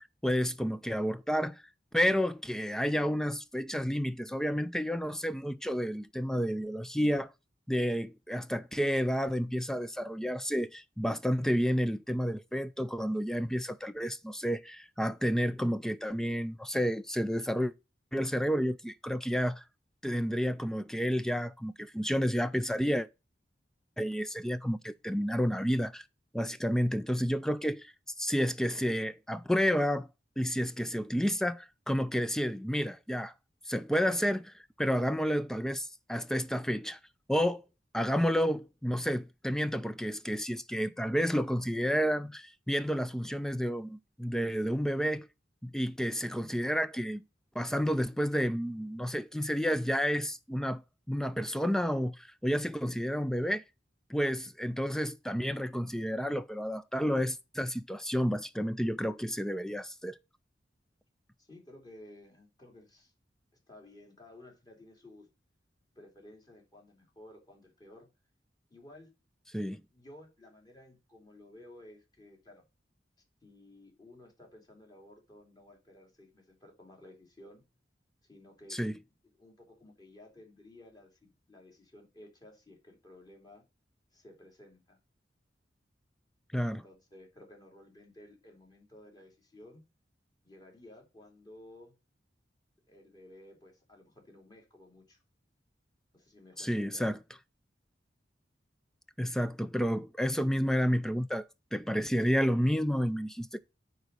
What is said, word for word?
puedes como que abortar, pero que haya unas fechas límites. Obviamente yo no sé mucho del tema de biología, de hasta qué edad empieza a desarrollarse bastante bien el tema del feto, cuando ya empieza tal vez, no sé, a tener como que también, no sé, se desarrolla el cerebro. Yo que- creo que ya tendría como que él ya como que funciones, ya pensaría y sería como que terminar una vida, básicamente. Entonces yo creo que si es que se aprueba y si es que se utiliza, como que decir, mira, ya se puede hacer, pero hagámoslo tal vez hasta esta fecha. O hagámoslo, no sé, te miento, porque es que si es que tal vez lo consideran viendo las funciones de un, de, de un bebé y que se considera que pasando después de, no sé, quince días ya es una, una persona o, o ya se considera un bebé, pues entonces también reconsiderarlo, pero adaptarlo a esta situación, básicamente yo creo que se debería hacer. Sí, creo que, creo que es- está bien. Cada uno al final tiene sus preferencias de cuándo es mejor, cuándo es peor. Igual, Sí, yo la manera en como lo veo es que, claro, si uno está pensando en el aborto, no va a esperar seis meses para tomar la decisión, sino que sí, un poco como que ya tendría la, deci- la decisión hecha si es que el problema se presenta. claro, Entonces, creo que normalmente el, el momento de la decisión llegaría cuando el bebé, pues, a lo mejor tiene un mes como mucho. No sé si me dejo sí, entender. exacto, exacto, pero eso mismo era mi pregunta, ¿te parecería lo mismo? Y me dijiste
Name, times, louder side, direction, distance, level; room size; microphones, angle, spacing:
voice 1, 0.2-1.6 1.9-7.3 7.7-17.7 18.1-19.6 20.0-23.1 24.0-26.0 26.3-30.1 30.4-33.3 33.7-37.0 37.3-37.6 37.9-45.3 45.6-47.2 47.5-50.8 51.1-53.6 54.1-60.2 69.5-69.8 78.7-78.9 86.5-86.8 96.6-97.2 99.2-103.6, equal, 5° left, 0.3 m, -30 dB
voice 2, 61.4-63.1 63.7-65.3 65.9-68.1 68.7-69.1 69.9-72.6 73.4-77.6 78.3-78.8 79.4-83.6 84.1-85.0 86.7-89.8 90.4-91.9 92.9-95.2 96.1-97.1, left 1 dB, 25° left, 3.0 m, -55 dB
9.2 x 4.0 x 6.6 m
head